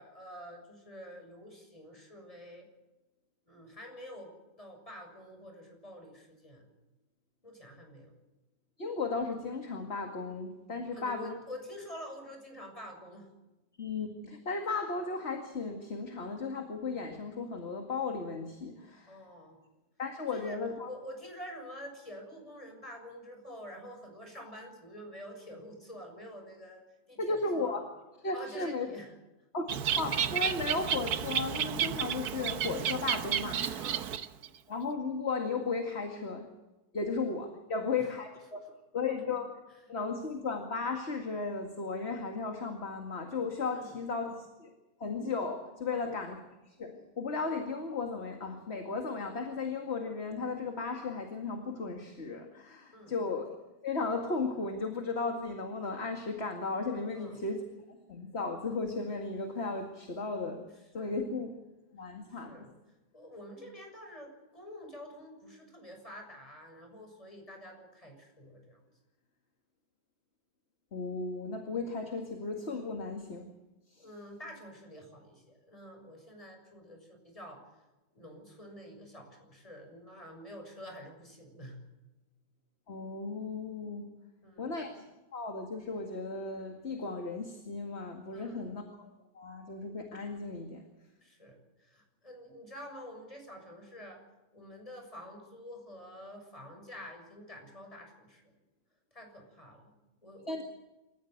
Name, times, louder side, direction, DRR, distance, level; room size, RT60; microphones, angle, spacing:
voice 1, 0.0-2.7 3.5-6.7 7.4-8.1 10.9-13.3 19.1-19.6 20.3-20.6 20.8-27.8 28.3-29.1 33.8-34.1 37.7-38.1 43.7-44.0 45.9-46.1 52.9-53.1 57.1-57.4 60.9-61.2 62.3-62.7 63.1-68.8 74.0-77.6 78.1-81.8 84.4-84.8 88.3-88.8 91.2-94.2 94.5-98.5 99.1-100.0 100.2-100.6, equal, 20° left, 3 dB, 7.0 m, -48 dB
voice 2, 8.8-11.4 13.8-19.2 20.0-20.9 27.2-27.8 28.2-28.9 29.5-33.9 34.7-36.5 36.9-39.5 39.9-44.7 45.0-46.4 46.7-53.6 53.8-57.6 58.1-60.6 60.9-61.5 61.9-62.6 70.9-73.5 73.9-74.0 82.9-84.1 84.6-85.1 85.3-89.1 89.3-90.9 100.5-100.6, left 4 dB, 40° left, 4 dB, 2.4 m, -35 dB
Bird, 29.7-34.5, right 9 dB, 65° right, 1.4 m, -32 dB
28.0 x 15.0 x 8.0 m, 1.0 s
omnidirectional pair, 1.8 m